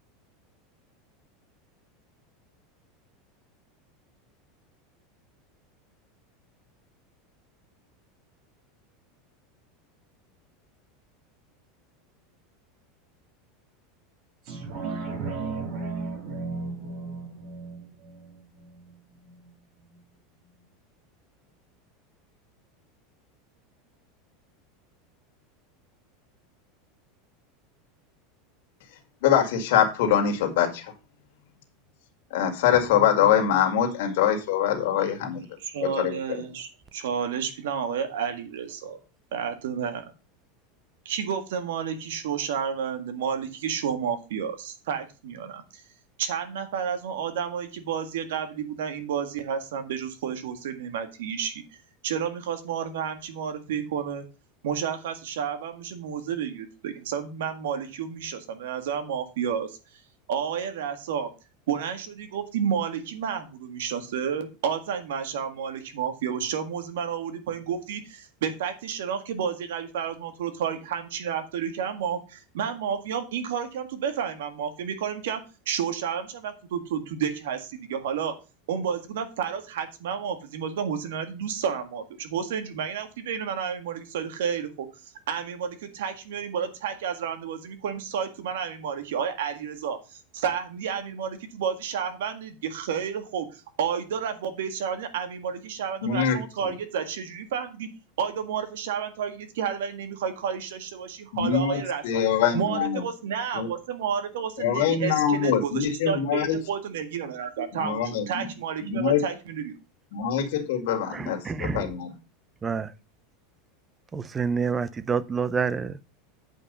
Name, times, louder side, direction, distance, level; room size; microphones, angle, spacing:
sound 1, 14.5-19.5 19.9-20.0, right 4 dB, 50° right, 3.9 m, -35 dB
voice 1, 29.2-30.9 32.3-35.4 36.0-36.1 96.0-96.7 101.3-103.0 103.5-103.7 104.6-106.6 107.8-108.5 108.8-109.2 110.1-112.1, left 8 dB, 70° left, 2.3 m, -24 dB
voice 2, 35.6-39.0 39.3-40.1 41.0-45.8 46.2-54.2 54.6-59.8 60.3-61.3 61.7-78.3 78.7-84.9 85.3-97.9 98.2-102.2 102.5-109.7, right 7 dB, 90° right, 1.7 m, -31 dB
voice 3, 111.1-111.9 112.6-112.9 114.1-116.0, right 5 dB, 15° right, 0.5 m, -28 dB
8.8 x 5.4 x 5.4 m
supercardioid pair, 145°, 0 cm